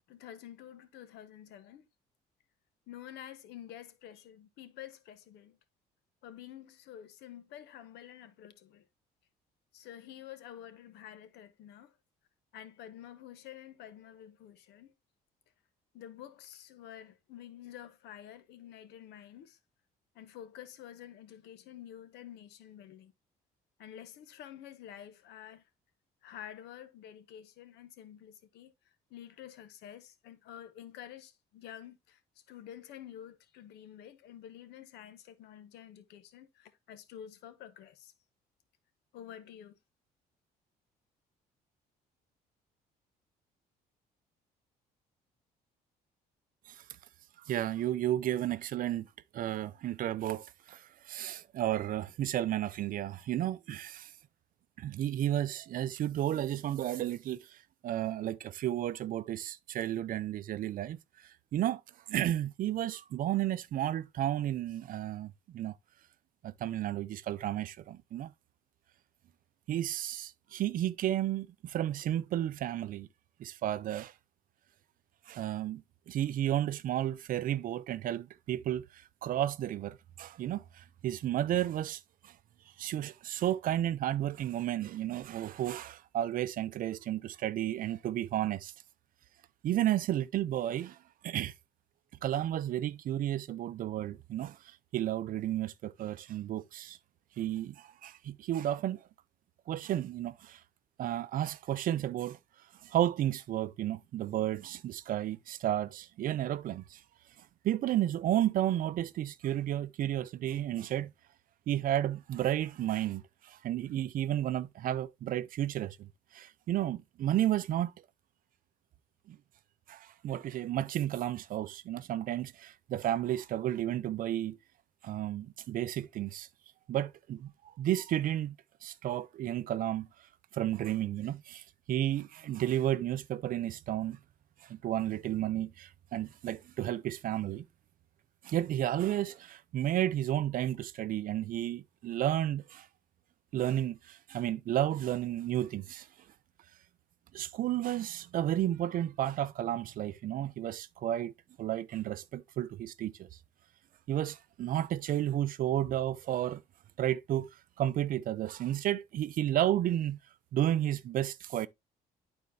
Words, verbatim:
two thousand two to two thousand seven, known as India's president, people's president, for being so simple, humble, and approachable. So he was awarded Bharat Ratna and Padma Bhushan and Padma Vibhushan. The books were Wings of Fire, Ignited Minds, and focus was on education, youth, and nation building. And lessons from his life are hard work, dedication, and simplicity lead to success, and uh, encouraged young students and youth to dream big and believed in science, technology, and education as tools for progress. Over to you. Yeah, you you gave an excellent uh, intro about our uh, missile man of India. You know, he, he was, as you told. I just want to add a little, uh, like a few words about his childhood and his early life. You know, he was born in a small town in, uh, you know, uh, Tamil Nadu, which is called Rameshwaram. You know, he's he he came from a simple family. His father, um, he, he owned a small ferry boat and helped people cross the river. You know, his mother was, she was so kind and hardworking woman, you know, who, who always encouraged him to study and to be honest. Even as a little boy, Kalam was very curious about the world. You know, he loved reading newspapers and books. He he, he would often question, you know, uh, ask questions about how things work. You know, the birds, the sky, stars, even aeroplanes. People in his own town noticed his curio- curiosity and said he had a bright mind and he, he even gonna have a bright future as well. You know, money was not, what we say, much in Kalam's house. You know, sometimes the family struggled even to buy um, basic things. But this didn't stop young Kalam from dreaming. You know, he delivered newspaper in his town to earn little money and like to help his family. Yet he always made his own time to study, and he learned learning. I mean, loved learning new things. School was a very important part of Kalam's life. You know, he was quite polite and respectful to his teachers. He was not a child who showed off or tried to compete with others. Instead, he, he loved in doing his best quite.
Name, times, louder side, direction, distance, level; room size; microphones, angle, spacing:
voice 1, 0.0-1.9 2.9-5.6 6.2-8.9 9.7-12.0 12.5-14.9 15.9-19.6 20.1-23.1 23.8-25.7 26.2-38.1 39.1-39.8, left 11 dB, 85° left, 1.1 m, -49 dB
voice 2, 47.5-49.1 49.3-54.1 54.8-57.5 57.8-61.0 61.5-61.8 62.1-65.7 66.4-68.3 69.7-73.1 73.4-74.1 75.3-82.0 82.8-88.7 89.6-91.0 91.2-91.5 92.2-94.6 94.9-97.0 97.4-99.0 99.7-100.6 101.0-102.4 102.8-107.0 107.6-111.1 111.7-117.9 119.3-119.4 119.9-124.6 125.0-126.5 126.9-128.6 128.8-130.1 130.5-134.2 134.6-137.7 138.4-142.9 143.5-146.1 147.3-153.3 154.1-156.6 157.0-157.5 157.8-160.2 160.5-161.7, right 12 dB, 55° right, 0.5 m, -32 dB
11.5 x 4.3 x 2.7 m
cardioid pair, 110°, 17 cm